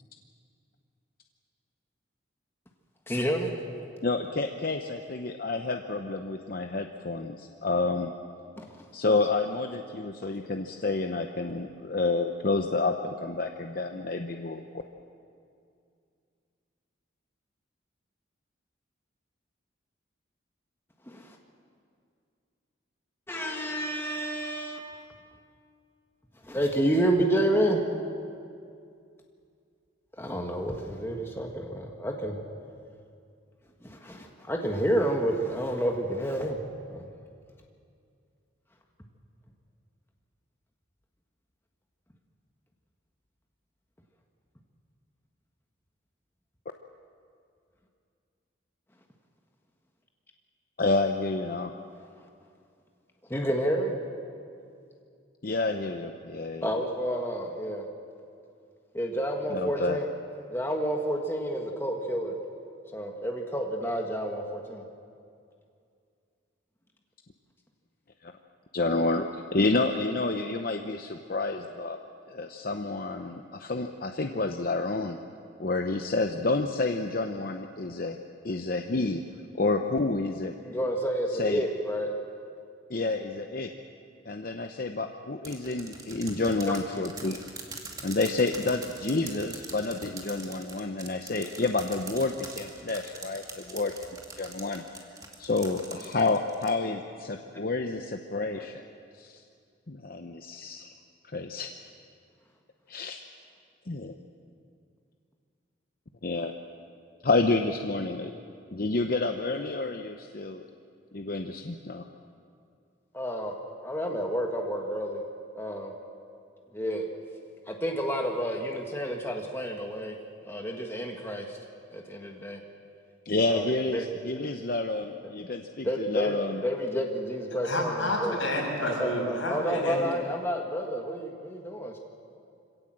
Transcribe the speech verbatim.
Can you hear me? No, Case, I think I have problem with my headphones. Um, so I modded you so you can stay and I can uh, close the app and come back again. Maybe we'll work. Hey, can you hear me, J-Man? I don't know what the hell he's talking about. I can, I can hear him, but I don't know if he can hear me. Yeah, I hear you now. You can hear me? Yeah, I hear you. Yeah, yeah. Oh, what's going on? Yeah. Yeah, John one fourteen. Okay. John one fourteen is a cult killer. So every cult denies John one fourteen. Yeah. John one. You know, you know, you, you might be surprised, but uh, someone, I think, I think it was Laron, where he says, "Don't say in John one is a is a he or who is a." You want to say it's say, a it, right? Yeah, is a it. And then I say, but who is in in John one fourteen? And they say, that's Jesus, but not in John one one. And I say, yeah, but the word became flesh, right? The word in John one. So how how is, where is the separation? Man, it's crazy. Yeah. Yeah. How are you doing this morning? Did you get up early or are you still, you going to sleep now? Um, I mean, I'm at work. I work early. Um, yeah. I think a lot of uh, Unitarians, they try to explain it away. Uh, they're just Antichrist at the end of the day. Yeah, uh, here is here is Laron. You can speak they, to Laron. They, they rejected Jesus Christ. How happened to Antichrist? No, no, no, I'm not, brother. What are you, what are you doing?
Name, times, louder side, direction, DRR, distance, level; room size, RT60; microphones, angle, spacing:
voice 1, 3.1-3.5 8.6-8.7 21.1-21.3 23.3-25.1 26.4-27.8 30.2-32.4 33.8-36.6 36.9-37.0 53.3-53.9 56.6-57.9 58.9-60.1 60.5-62.3 62.9-64.8 80.6-82.1 98.6-98.7 113.1-113.5 113.8-115.2 115.6-115.9 116.7-117.1 117.7-120.1 120.5-121.6 121.9-122.6 123.5-124.0 124.3-124.4 125.8-128.3 129.0-132.0, equal, 10° left, 1 dB, 1.5 m, -30 dB
voice 2, 4.0-8.1 8.9-14.6 50.8-51.7 55.4-56.9 59.5-60.0 68.2-68.3 68.7-72.0 72.3-75.2 75.6-79.2 79.5-80.5 81.3-81.7 82.9-83.7 84.3-87.4 88.0-93.9 94.3-94.8 95.4-98.8 99.2-99.4 99.9-100.9 101.3-101.7 102.9-103.2 103.9-104.1 106.2-106.6 107.2-108.4 108.7-110.6 111.1-112.0 123.3-126.6, left 3 dB, 50° left, 5 dB, 0.8 m, -29 dB
sound 1, 85.5-96.7, right 3 dB, 20° right, 2.1 m, -43 dB
voice 3, 127.6-130.0, left 1 dB, 85° left, -1 dB, 6.7 m, -29 dB
25.5 x 17.5 x 7.6 m, 2.4 s
head